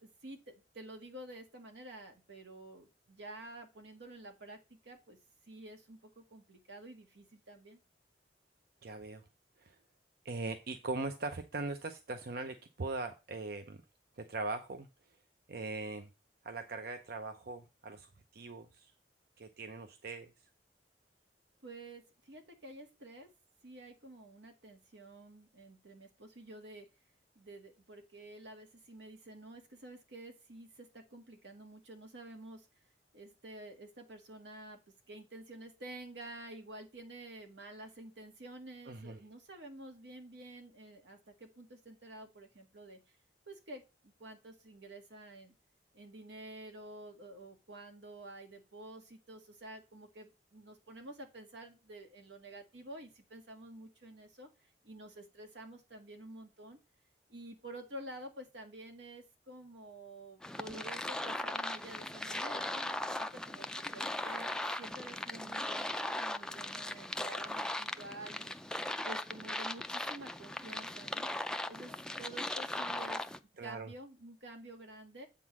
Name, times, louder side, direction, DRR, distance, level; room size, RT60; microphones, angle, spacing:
voice 1, 0.0-5.2 5.5-7.8 21.6-23.3 23.6-26.9 27.4-32.7 33.1-34.8 35.1-43.2 43.5-45.5 45.9-56.8 57.3-62.8 63.2-63.7 63.9-68.8 69.0-71.3 71.7-73.2 73.6-75.3, right 1 dB, 90° right, 4 dB, 1.7 m, -50 dB
voice 2, 8.8-9.2 9.6-9.8 10.2-13.8 14.2-14.9 15.5-16.1 16.4-18.9 19.4-20.3 38.9-39.2 73.6-73.9, right 3 dB, 60° right, 7 dB, 0.7 m, -40 dB
sound 1, 60.4-73.4, left 1 dB, 5° left, 0.4 m, -38 dB
8.3 x 3.8 x 6.1 m, 0.28 s
head